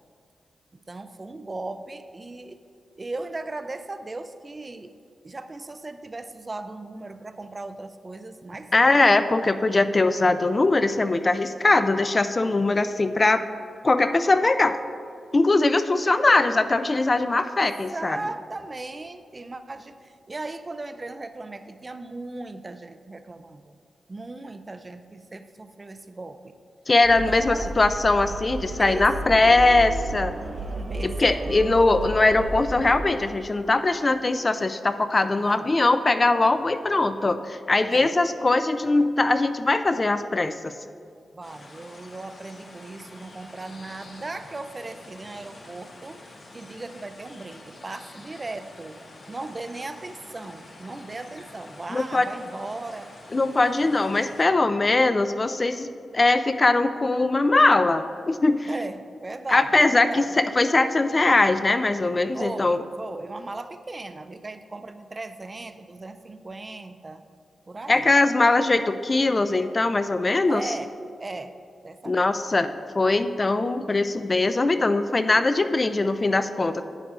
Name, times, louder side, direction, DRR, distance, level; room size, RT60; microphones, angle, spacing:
voice 1, 0.9-2.6 3.0-4.9 5.2-9.1 17.6-23.8 24.1-26.6 27.3-27.8 28.7-29.5 30.4-31.5 35.4-35.7 37.9-38.1 41.3-46.2 46.5-49.0 49.3-53.1 58.7-60.3 62.3-67.2 67.7-68.1 70.5-70.9 71.2-71.5 71.8-72.3 76.8-76.9, right 2 dB, 30° right, 9 dB, 0.4 m, -37 dB
voice 2, 8.7-13.4 13.8-14.8 15.3-18.2 26.9-30.3 31.0-40.7 51.9-52.3 53.3-55.9 56.1-58.7 59.5-62.8 67.9-70.7 72.1-76.8, left 2 dB, 30° left, 10 dB, 0.4 m, -21 dB
sound 1, 27.0-33.0, right 2 dB, 55° right, 1.2 m, -32 dB
sound 2, 41.4-54.5, left 2 dB, 55° left, 1.1 m, -47 dB
10.5 x 9.3 x 2.5 m, 2.3 s
cardioid pair, 85°, 0 cm